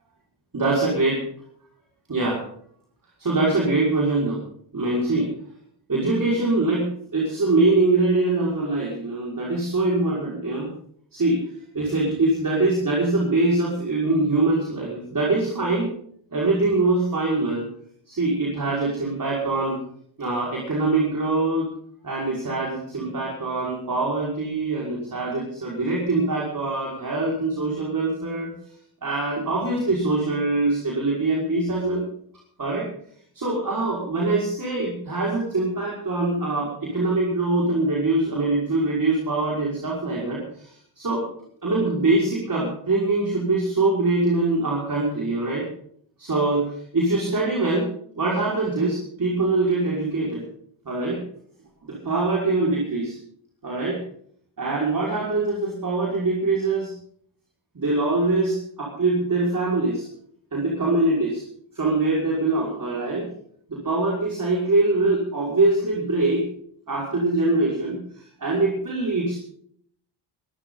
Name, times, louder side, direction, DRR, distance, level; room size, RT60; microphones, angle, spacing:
voice 1, 0.5-1.2 2.1-2.4 3.2-4.4 4.7-5.3 5.9-6.9 7.1-10.7 11.1-11.4 11.7-15.9 16.3-17.6 18.1-19.8 20.2-21.7 22.0-28.5 29.0-32.0 32.6-32.9 33.4-40.7 41.0-41.2 41.6-45.6 46.2-46.7 46.9-47.9 48.2-50.4 50.8-51.2 52.0-53.1 53.6-54.0 54.6-56.9 57.7-60.0 60.5-61.4 61.7-63.3 63.7-66.4 66.9-68.0 68.4-69.4, right 2 dB, 45° right, -4 dB, 5.6 m, -23 dB
23.0 x 14.0 x 4.0 m, 0.64 s
cardioid pair, 65°, 46 cm